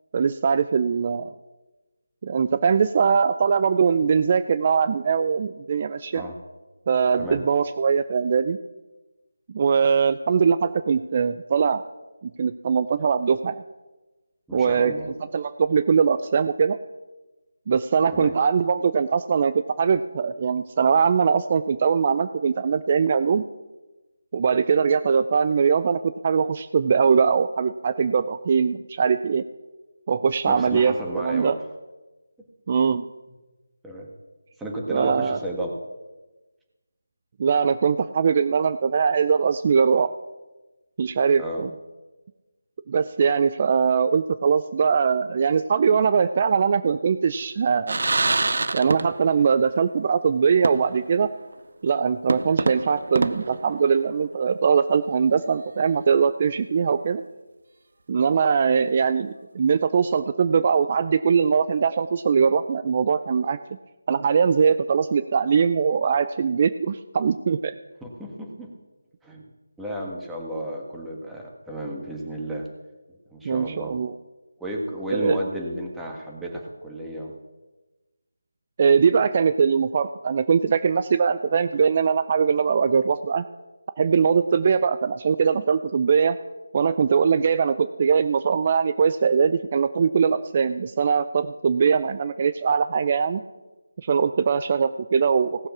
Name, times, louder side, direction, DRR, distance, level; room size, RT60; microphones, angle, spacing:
voice 1, 0.1-1.3 2.2-6.2 6.9-8.6 9.5-11.8 12.4-13.6 14.5-14.9 15.3-16.8 17.7-23.4 24.3-29.4 30.1-31.6 32.7-33.0 34.9-35.4 37.4-40.1 41.0-41.7 42.9-48.0 48.7-51.3 51.8-57.2 58.1-63.6 64.1-67.7 73.5-74.1 75.1-75.4 78.8-83.4 84.0-86.4 86.7-93.4 94.0-95.7, right 6 dB, 35° right, 12 dB, 0.4 m, -21 dB
voice 2, 14.5-15.1 18.1-18.3 30.4-31.5 33.8-34.1 34.6-35.7 41.4-41.6 68.0-68.7 69.2-69.4 69.8-72.7 73.3-74.0 74.6-77.3, right 1 dB, 5° right, -2 dB, 1.6 m, -32 dB
sound 1, 47.9-49.5 49.7-49.8 50.6-51.2 51.5-51.6 52.3-54.3, right 3 dB, 60° right, 0.8 m, -26 dB
17.5 x 6.5 x 5.9 m, 1.2 s
figure-of-eight pair, 165°, 0 cm